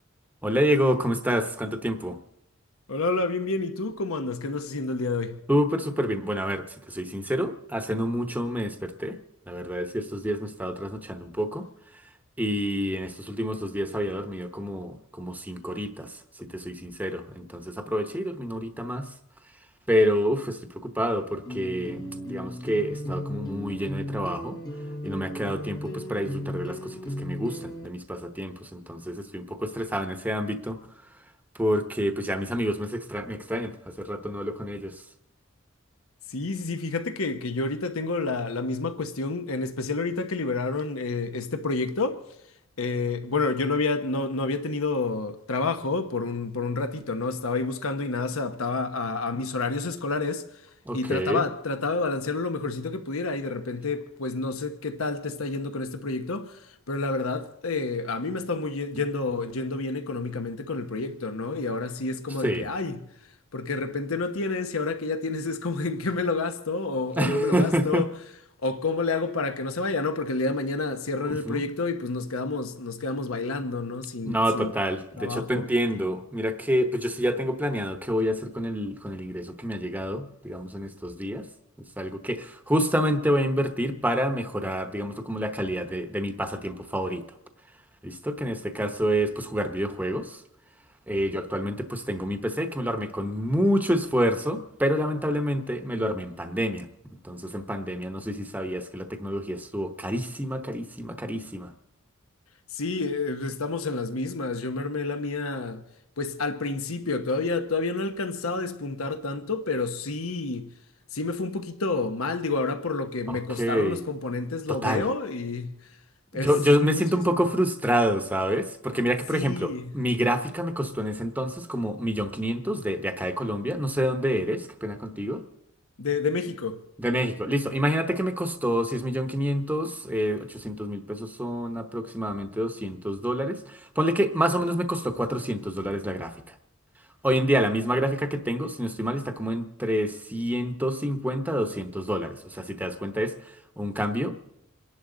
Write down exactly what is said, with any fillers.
Hola Diego, ¿cómo estás? ¿Cuánto tiempo? Hola, hola, bien, bien. ¿Y tú cómo andas? ¿Qué andas haciendo el día de hoy? Súper, súper bien. Bueno, a ver, si te soy sincero, hace no mucho me desperté. La verdad es que estos días me he estado trasnochando un poco y en estos últimos dos días había dormido como, como cinco horitas, si te soy sincero. Entonces aproveché y dormí una horita más. Pero uf, estoy preocupado porque digamos que he estado como muy lleno de trabajo y no me ha quedado tiempo pues para disfrutar de las cositas que me gustan, de mis pasatiempos. Entonces estoy un poco estresado en ese ámbito. Porque pues ya mis amigos me, extra- me extrañan. Hace rato no hablo con ellos. Sí, sí, sí, fíjate que, que yo ahorita tengo la, la misma cuestión, en especial ahorita que liberaron eh, este proyecto. Eh, bueno, yo no había, no, no había tenido trabajo por un, por un ratito, ¿no? Estaba ahí buscando y nada se adaptaba a, a mis horarios escolares y Ok. trataba, trataba de balancearlo lo mejorcito que pudiera y de repente, pues no sé qué tal te está yendo con este proyecto, pero la verdad, eh, a mí me está muy ye- yendo, yendo bien económicamente con el proyecto, ¿no? Y ahora sí es como de que, Sí. ay. Porque de repente no tienes y ahora que ya tienes es como en qué me lo gasto o, o no me lo gasto o cómo le hago para que no se vaya, ¿no? Porque el día de mañana cierran el Ujú. proyecto y pues nos quedamos, nos quedamos bailando, ¿no? Sin, No, sin total. De hecho, te trabajo. entiendo. Mira que pues yo sí ya tengo planeado qué voy a hacer con el, con el ingreso que me ha llegado, digamos, en estos días. Es algo que justamente voy a invertir para mejorar, digamos, como la calidad de, de mi pasatiempo favorito. ¿Listo? Que en este caso es pues jugar videojuegos. Eh, yo actualmente pues tengo mi P C que me lo armé con mucho esfuerzo, pero lamentablemente me lo armé en pandemia. Entonces en pandemia no sé si sabías que la tecnología estuvo carísima, carísima, carísima. Sí, eh, estamos en las mismas. Yo me armé la mía, pues al principio, todavía, todavía no he alcanzado a despuntar tanto, pero sí, sí me fue un poquito mal. Digo, ahora por lo que me Ok, costaron los componentes lo total. veo y Yo, es yo me siento un poco muchísimo. frustrado, ¿sabes? Porque mira que, por ejemplo, Sí. mi gráfica me costó en ese entonces como un millón quinientos de, de acá de Colombia. No sé de dónde eres, qué pena contigo. De, de México. De México, listo. Imagínate que me costó, si es millón quinientos, eh, ochocientos mil pesos son aproximadamente doscientos dólares. Ponle que más o menos me costó cuatrocientos dólares la gráfica. Hoy en día la misma gráfica que tengo, si no estoy mal, está como en trescientos cincuenta a doscientos dólares. O sea, si te das cuenta es un cambio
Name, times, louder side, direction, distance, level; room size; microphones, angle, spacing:
voice 1, 0.4-2.2 5.5-9.2 9.5-11.7 12.4-16.1 16.4-19.0 19.9-22.0 22.3-24.6 25.0-30.8 31.5-34.9 50.9-51.4 62.4-62.7 67.2-68.0 71.2-71.6 74.2-81.5 81.8-87.2 88.0-90.4 91.1-96.9 97.2-101.7 113.3-114.0 114.7-115.1 116.3-125.4 127.0-136.5 137.2-143.3 143.8-144.3, equal, 10° right, 1.0 m, -28 dB
voice 2, 2.9-5.4 36.3-42.2 42.8-50.4 50.9-63.0 63.5-68.1 68.6-74.7 75.2-75.6 102.7-105.8 106.2-110.7 111.1-115.8 116.3-117.0 119.3-119.9 126.0-126.8, left 3 dB, 80° left, 1.1 m, -29 dB
sound 1, 21.4-27.9, equal, 20° left, 1.0 m, -35 dB
28.0 x 11.0 x 3.9 m
head